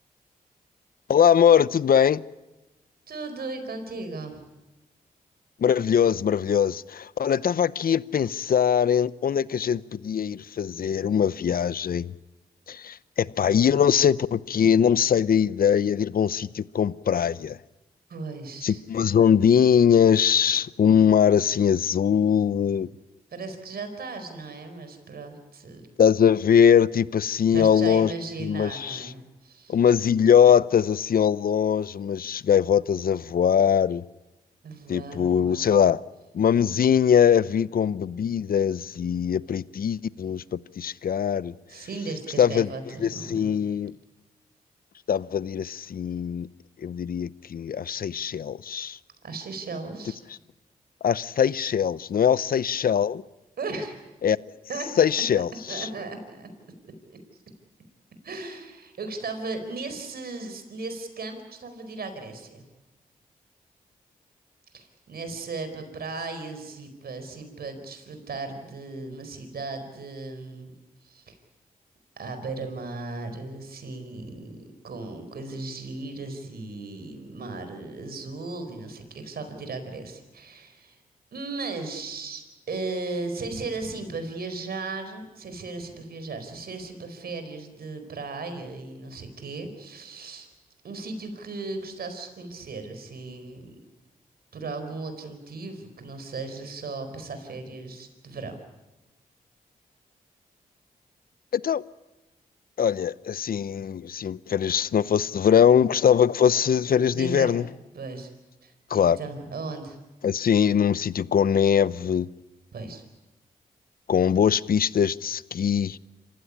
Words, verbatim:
Olá, amor, tudo bem? Tudo e contigo. Maravilhoso, maravilhoso. Olha, estava aqui a pensar em onde é que a gente podia ir fazer uma viagem. Epá, e eu não sei porquê, não me sai da ideia de ir para um sítio com praia. Pois, Assim, com umas ondinhas, um mar assim azul. parece que já estás, não é? Mas pronto, Estás a ver, tipo assim, ao estás-te já a longe, imaginar, não é? umas, umas ilhotas assim ao longe, umas gaivotas a voar. Vá. Tipo, sei lá, uma mesinha a vir com bebidas e aperitivos para petiscar. Sim, desde que as Gostava de ir gaivotas não. assim, gostava de ir assim, eu diria que às Seychelles. Às Seychelles. Às Seychelles, não é ao Seychelles, é Seychelles. Eu gostava, nesse, nesse campo, gostava de ir à Grécia. Nessa, para praias e para, assim, para desfrutar de uma cidade hum, à beira-mar, assim, com coisas giras e mar azul e não sei o que. Eu gostava de ir à Grécia. Mas, eh, sem ser assim para viajar, sem ser assim para viajar, sem ser assim para férias de praia e não sei o quê, um sítio que gostasses de conhecer, assim, por algum outro motivo, que não seja só passar férias de verão. Então, olha, assim, assim, férias, se não fosse de verão, gostava que fosse de férias de De inverno, inverno, pois. claro. Então, aonde? Assim, num sítio com neve, Pois. com boas pistas de ski.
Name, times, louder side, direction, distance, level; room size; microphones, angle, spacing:
voice 1, 1.1-2.2 5.6-12.1 12.7-17.6 18.6-22.9 26.0-28.1 28.4-29.1 29.7-34.0 34.9-36.0 36.3-41.5 42.4-42.7 43.0-43.9 45.1-46.5 46.8-49.0 51.0-53.2 54.2-54.4 55.0-55.9 101.5-101.8 102.8-107.6 108.9-109.2 110.2-112.3 114.1-116.0, left 8 dB, 60° left, 0.7 m, -21 dB
voice 2, 3.1-4.4 18.1-18.8 23.3-25.8 27.5-29.8 34.6-35.8 41.7-43.6 49.2-50.2 53.6-54.0 54.7-56.5 56.8-57.2 58.2-62.6 64.7-71.4 72.2-81.0 81.3-90.5 90.8-93.8 94.5-98.5 107.1-107.6 107.9-108.3 108.6-110.0 112.7-113.0, right 3 dB, 70° right, 4.6 m, -36 dB
26.5 x 15.5 x 9.9 m
supercardioid pair, 40°, 17 cm